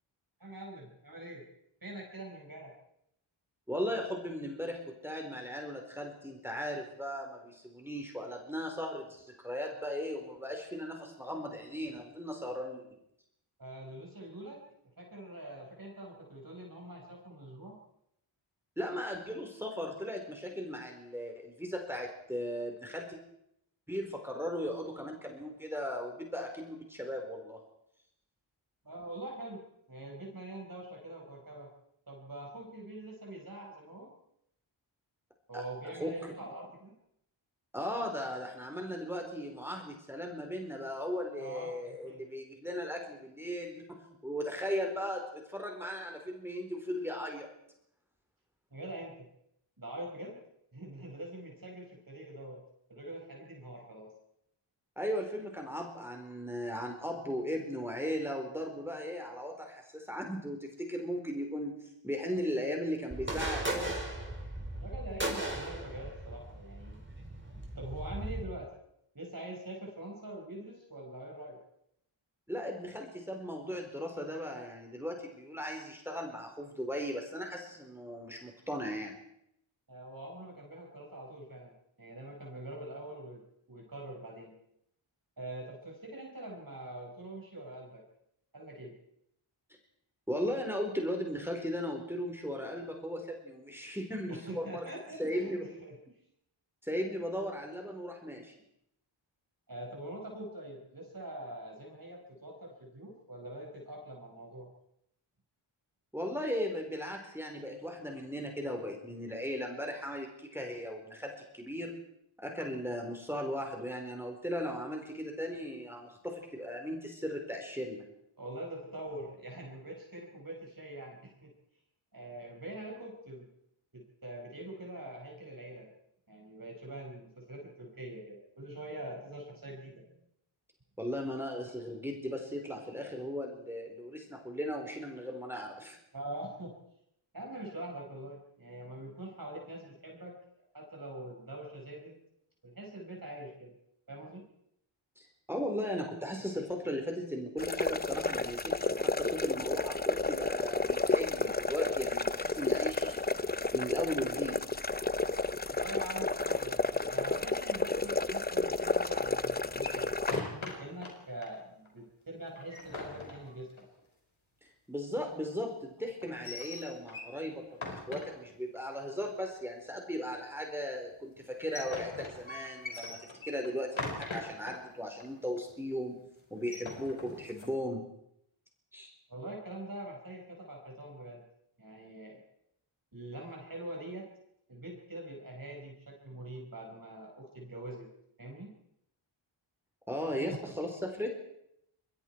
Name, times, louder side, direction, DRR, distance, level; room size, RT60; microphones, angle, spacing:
voice 1, 0.4-1.4 1.8-2.7 13.6-14.6 15.0-17.8 28.8-31.7 32.1-34.1 35.5-36.9 38.2-38.4 41.4-42.2 48.7-49.3 49.8-50.4 50.7-52.6 52.9-54.1 64.8-67.0 67.8-68.7 69.1-71.6 79.9-83.4 83.7-84.5 85.4-88.0 88.5-88.9 94.3-96.0 99.7-104.7 118.4-121.5 122.1-123.5 123.9-125.9 126.3-130.2 136.1-136.8 137.3-140.4 140.7-142.2 142.6-143.7 144.1-144.5 155.7-160.1 160.8-163.7 179.3-181.4 181.8-182.4 183.1-184.3 184.7-188.1 188.4-188.7 190.4-190.6, right 1 dB, 45° right, -1 dB, 5.5 m, -44 dB
voice 2, 3.7-12.9 18.8-23.2 23.9-27.6 35.5-35.6 36.0-36.3 37.7-47.5 55.0-63.9 72.5-79.2 90.3-94.8 95.2-95.7 96.8-98.5 106.1-111.9 112.4-118.0 131.0-136.0 145.2-153.2 153.7-154.6 164.6-176.2 176.5-178.0 178.9-179.1 190.1-191.3, equal, 5° right, 2 dB, 4.3 m, -37 dB
sound 1, 63.1-68.4, right 1 dB, 25° right, 5.3 m, -37 dB
sound 2, 147.6-160.4, left 3 dB, 20° left, 0.7 m, -31 dB
sound 3, 159.7-161.1 161.4-161.5 161.8-161.9 162.5-164.0 166.2-167.4 167.7-168.8 171.4-174.8 175.2-175.3 175.6-175.9 176.5-177.7, left 2 dB, 70° left, 5.0 m, -40 dB
26.0 x 22.0 x 4.7 m, 0.76 s
wide cardioid pair, 50°, 49 cm